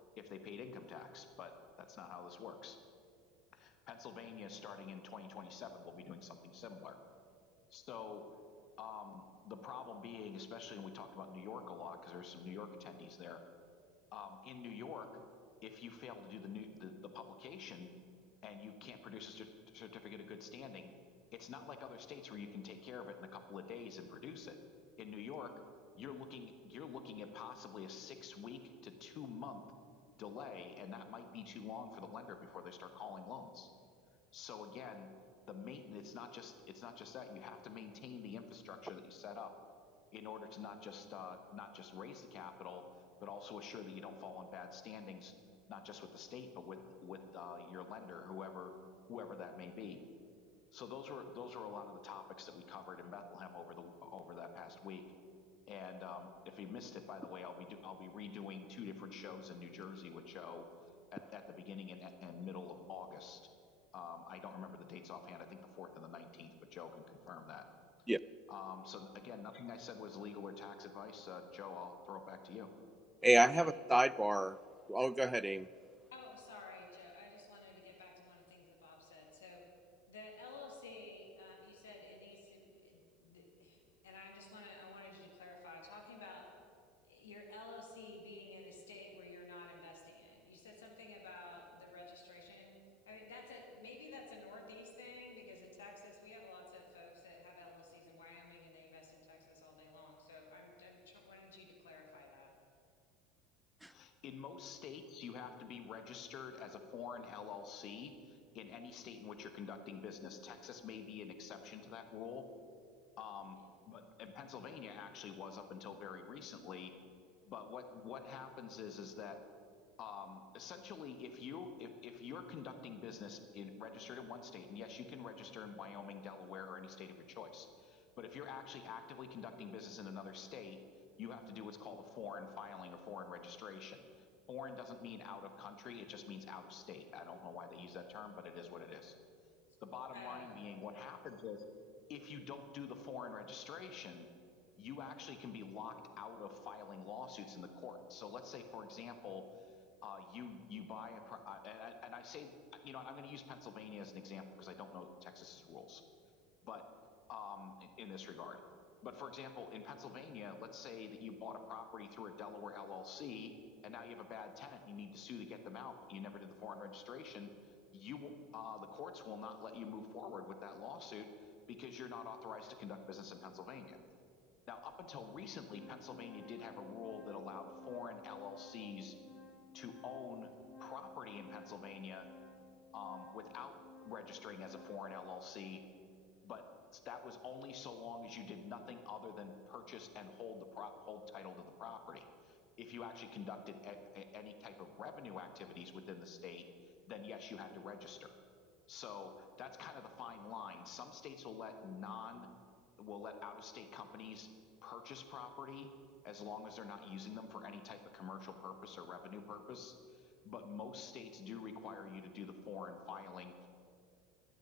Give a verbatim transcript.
if they paid income tax, but that's not how this works. Pennsylvania, starting in twenty twenty-seven, will be doing something similar. So um, the problem being, especially when we talked about New York a lot, because there's some New York attendees there, um, in New York, if you fail to do the, new, the, the publication and you can't produce a cert certificate of good standing, it's not like other states where you can take care of it in a couple of days and produce it. In New York, you're looking, you're looking at possibly a six week to two month delay, and that might be too long for the lender before they start calling loans. So again, the maintenance, it's not just, it's not just that. You have to maintain the infrastructure that you set up in order to not just, uh, not just raise the capital, but also assure that you don't fall in bad standings, not just with the state, but with, with uh, your lender, whoever, whoever that may be. So those were, those were a lot of the topics that we covered in Bethlehem over the, over that past week. And um, if you missed it, by the way, I'll be, do, I'll be redoing two different shows in New Jersey, which show at, at the beginning and, and middle of August. Um, I don't remember the dates offhand. I think the fourth and the nineteenth, but Joe can confirm that. Yeah. Um, so again, nothing I said was legal or tax advice. Uh, Joe, I'll throw it back to you. Hey, I have a sidebar. Oh, go ahead, Aim. Oh, sorry, Joe. I just wanted to get back to one of the things that Bob said. So the L L C, um, you said it needs to, and I just wanted, I wanted you to clarify, talking about your L L C being in a state where you're not investing in. You said something about the registration. I mean, that's a, maybe that's a Northeast thing, because in Texas, we have lots of folks that have L L Cs in Wyoming and they invest in Texas all day long. So I, I wanted you to clarify that. In most states, you have to be registered as a foreign L L C in any state in which you're conducting business. Texas may be an exception to that rule. Um, but and Pennsylvania actually was up until very recently. But what, what happens is, is that Um, essentially, if you if, if you're conducting business in registered in one state, and yes, you can register in Wyoming, Delaware, or any state of your choice, but if you're actually actively conducting business in another state, you have to do what's called a foreign filing or foreign registration. Foreign doesn't mean out of country; it just means out of state. I don't know why they use that term, but it is what it is. The bottom line being, what happens is, if you don't do the foreign registration, you actually can be locked out of filing lawsuits in the court. So let's say, for example, Uh, you you buy a uh, and, I, and I say, you know, I'm going to use Pennsylvania as an example because I don't know Texas's rules, but um, in this regard. But for example, in Pennsylvania, let's say that you bought a property through a Delaware L L C, and now you have a bad tenant. You need to sue to get them out. You never did the foreign registration. You uh, the courts will not let you move forward with that lawsuit because you're not authorized to conduct business in Pennsylvania. Now, up until recently, Pennsylvania did have a rule that allowed foreign L L Cs to own property in Pennsylvania um, without registering as a foreign L L C, but that was only so long as you did nothing other than purchase and hold the prop, hold title to the property. If you actually conducted a, a, any type of revenue activities within the state, then yes, you had to register. So that's kind of the fine line. Some states will let non, will let out-of-state companies purchase property as long as they're not using them for any type of commercial purpose or revenue purpose. But most states do require you to do the foreign filing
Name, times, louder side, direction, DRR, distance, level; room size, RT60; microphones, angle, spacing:
voice 1, 0.2-2.8 3.5-7.0 7.7-8.3 8.8-13.4 14.1-15.2 15.6-17.9 18.4-20.9 21.3-24.6 25.0-25.6 25.9-29.6 30.2-33.7 34.3-35.1 35.5-39.6 40.1-42.9 43.2-45.3 45.7-48.7 49.1-50.0 50.7-55.0 55.7-60.7 61.1-63.4 63.9-67.6 68.5-72.7 103.9-112.5 113.2-113.6 113.9-117.0 117.5-119.4 120.0-130.8 131.2-139.2 139.8-141.6 142.1-144.3 144.8-149.8 150.0-156.0 156.6-156.9 157.3-158.6 159.0-163.5 163.8-174.0 174.7-179.1 179.7-180.5 180.8-182.3 182.9-183.8 184.0-185.8 186.4-196.6 197.1-198.3 198.9-202.5 203.0-204.5 204.8-205.9 206.2-213.7, left 6 dB, 45° left, 8 dB, 1.2 m, -48 dB
voice 2, 73.2-74.6 74.9-75.7 103.8-103.9, right 1 dB, 5° right, 18 dB, 0.3 m, -30 dB
voice 3, 76.1-79.6 80.1-86.5 87.1-92.8 93.1-102.5 113.6-113.7 140.1-140.6, left 3 dB, 70° left, 2 dB, 1.5 m, -54 dB
Organ, 174.0-174.1 174.9-175.0 175.3-185.2, left 3 dB, 30° left, 2.1 m, -57 dB
12.0 x 11.5 x 6.2 m, 2.4 s
figure-of-eight pair, 70°, 0 cm